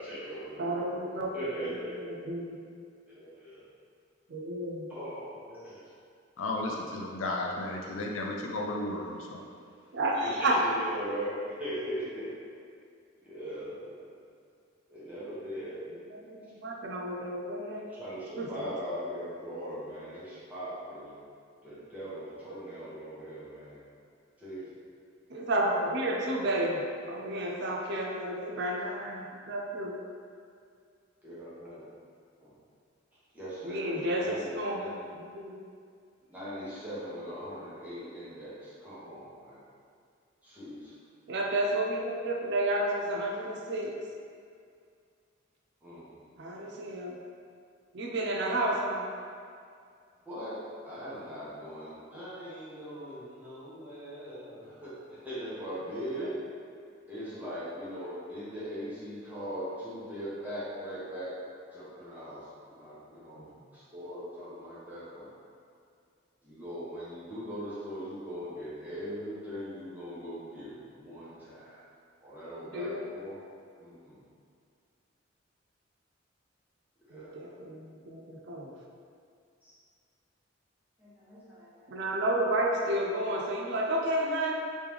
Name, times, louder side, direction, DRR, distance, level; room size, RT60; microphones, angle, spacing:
voice 1, 0.0-0.9 1.3-2.0 3.1-3.6 4.9-5.9 6.6-6.8 10.2-12.4 13.2-14.1 14.9-15.8 17.9-21.1 21.6-23.8 24.4-24.8 31.2-31.9 32.4-32.5 33.3-34.5 34.8-35.1 36.3-39.6 40.4-40.9 45.8-46.7 50.2-56.4 57.1-61.3 61.7-63.5 63.7-65.3 66.4-71.8 72.2-73.4 73.8-74.2 77.0-77.5 79.6-79.7 81.0-81.9, equal, 10° right, -12 dB, 1.1 m, -40 dB
voice 2, 0.6-1.3 2.0-2.5 4.3-4.9 9.9-10.7 16.3-17.9 18.4-18.5 25.3-30.0 33.6-34.8 35.3-35.6 41.3-44.0 46.4-47.2 47.9-49.1 56.2-56.3 63.4-63.5 72.7-73.0 77.1-78.7 81.9-84.5, right 1 dB, 60° right, 0 dB, 0.4 m, -31 dB
voice 3, 6.4-9.4, left 2 dB, 85° left, 0 dB, 0.5 m, -34 dB
3.4 x 3.1 x 3.4 m, 2.3 s
head